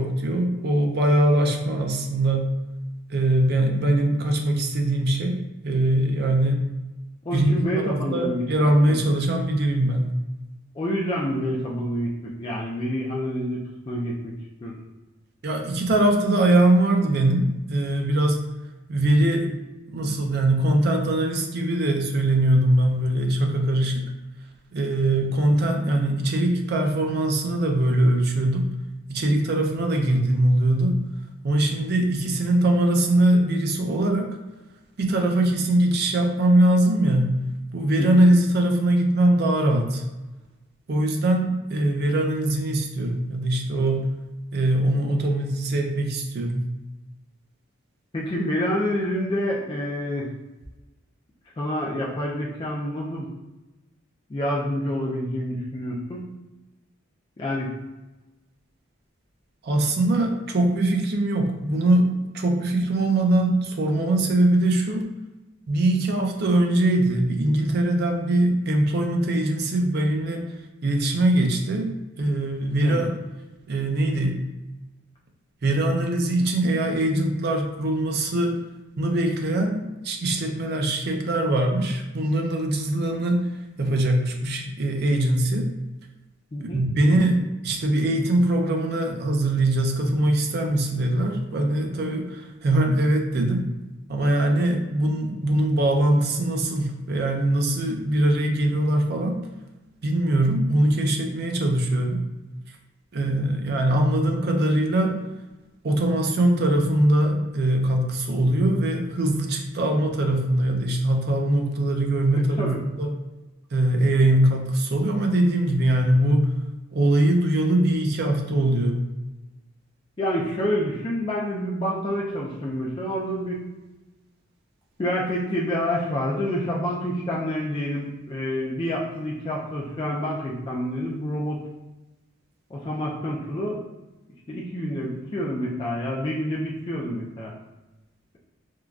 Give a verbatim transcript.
diyor. O bayağılaşma aslında e, ben, benim kaçmak istediğim şey. E, yani O bilim şüpheye alanında kapıldı. yer almaya çalışan biriyim ben. O yüzden mi veri tabanına gitmek, yani veri analizi kısmına geçmek istiyorsun? Ya iki tarafta da ayağım vardı benim. Ee, biraz veri nasıl yani content analist gibi de söyleniyordum ben böyle şaka karışık. Ee, content yani içerik performansını da böyle ölçüyordum. İçerik tarafına da girdiğim oluyordu. Ama şimdi ikisinin tam arasında birisi olarak bir tarafa kesin geçiş yapmam lazım ya. Bu veri analizi tarafına gitmem daha rahat. O yüzden e, veri analizini istiyorum. Ya da işte o e, onu otomatize etmek istiyorum. Peki veri analizinde eee sana yapay zekanın nasıl yardımcı olabileceğini düşünüyorsun? Yani Aslında çok bir fikrim yok. Bunu çok bir fikrim olmadan sormamın sebebi de şu. Bir iki hafta önceydi. Bir İngiltere'den bir employment agency benimle iletişime geçti. Ee, veri e, neydi? Veri analizi için A I agentlar kurulmasını bekleyen işletmeler, şirketler varmış. Bunların alıcılığını yapacakmış bu e, agency. hı hı, Beni işte bir eğitim programına hazırlayacağız. Katılmak ister misin dediler. Ben de tabii hemen evet dedim. Ama yani bunun, bunun bağlantısı nasıl ve yani nasıl bir araya geliyorlar falan bilmiyorum. Bunu keşfetmeye çalışıyorum. Ee, yani anladığım kadarıyla otomasyon tarafında e, katkısı oluyor ve hızlı çıktı alma tarafında ya da işte hatalı noktaları görme e, tabii. tarafında e, A I'nin katkısı oluyor. Ama dediğim gibi yani bu olayı duyalı bir iki hafta oluyor. Yani şöyle düşün, ben de bir bankada çalıştım mesela. Orada bir Q R P diye bir araç vardı. Mesela banka işlemlerini diyelim, e, bir hafta, iki hafta süren banka işlemlerini bu robot otomasyon turu işte iki günde bitiyordu mesela ya, bir günde bitiyordu mesela.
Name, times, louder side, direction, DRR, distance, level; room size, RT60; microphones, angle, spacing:
voice 1, 0.0-2.5 3.1-6.6 7.3-10.1 15.4-18.4 18.9-19.5 19.9-24.0 24.7-28.7 29.1-31.0 31.4-34.4 35.0-37.4 37.7-40.0 40.9-44.1 44.5-46.7 59.6-65.1 65.7-70.5 70.8-71.9 72.2-73.1 73.7-74.4 75.6-78.5 79.0-85.7 86.6-93.7 94.1-99.4 100.0-102.2 103.1-105.2 105.8-113.1 113.7-116.5 116.9-119.0, right 1 dB, 50° right, 3 dB, 0.4 m, -22 dB
voice 2, 7.3-8.4 10.7-14.3 14.6-14.7 38.0-38.3 48.1-50.3 51.6-53.3 54.3-56.3 57.4-57.8 72.8-73.0 86.5-86.8 112.3-112.8 120.2-123.6 125.0-131.6 132.7-133.8 134.5-137.5, equal, 25° left, -4 dB, 0.3 m, -28 dB
3.7 x 2.2 x 2.3 m, 1.1 s
head